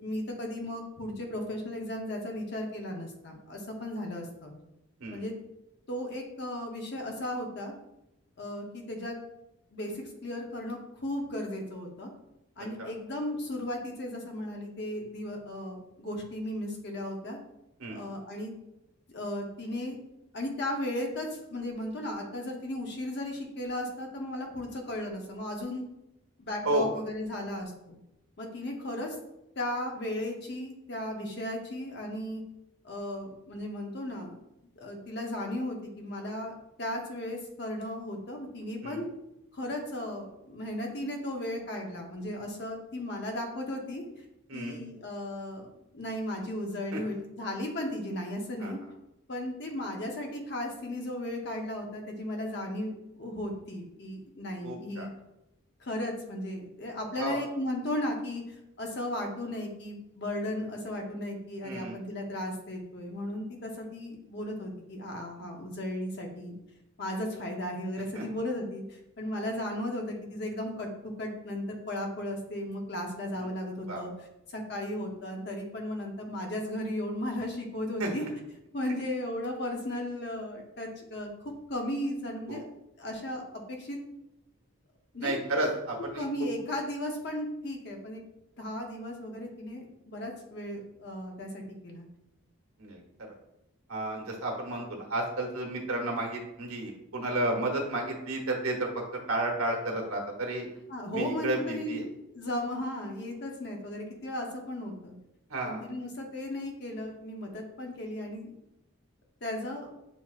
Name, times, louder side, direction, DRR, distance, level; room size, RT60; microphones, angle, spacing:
voice 1, 0.0-4.5 5.1-5.3 5.9-7.7 8.4-9.2 9.7-12.1 12.6-17.4 17.9-18.5 19.1-20.0 20.3-25.8 26.4-28.0 28.4-29.1 29.6-32.4 32.8-34.3 34.8-36.5 36.8-39.1 39.5-44.0 44.5-45.7 45.9-48.8 49.3-55.1 55.8-58.4 58.8-66.5 67.0-70.9 71.2-74.1 74.5-78.2 78.7-82.6 83.0-84.0 85.1-85.4 86.2-88.2 88.6-92.0 100.9-102.1 102.3-105.2 105.6-108.5 109.4-109.9, left 1 dB, 50° left, 2 dB, 0.8 m, -35 dB
voice 2, 54.6-55.1 57.2-57.4 61.6-62.0 68.1-68.2 73.9-74.0 78.0-78.1 82.5-82.6 85.2-86.2 92.8-93.0 93.9-98.9 99.3-100.7 101.1-102.0 105.5-105.8, right 1 dB, 85° right, 0 dB, 1.1 m, -32 dB
7.0 x 2.8 x 2.4 m, 0.87 s
head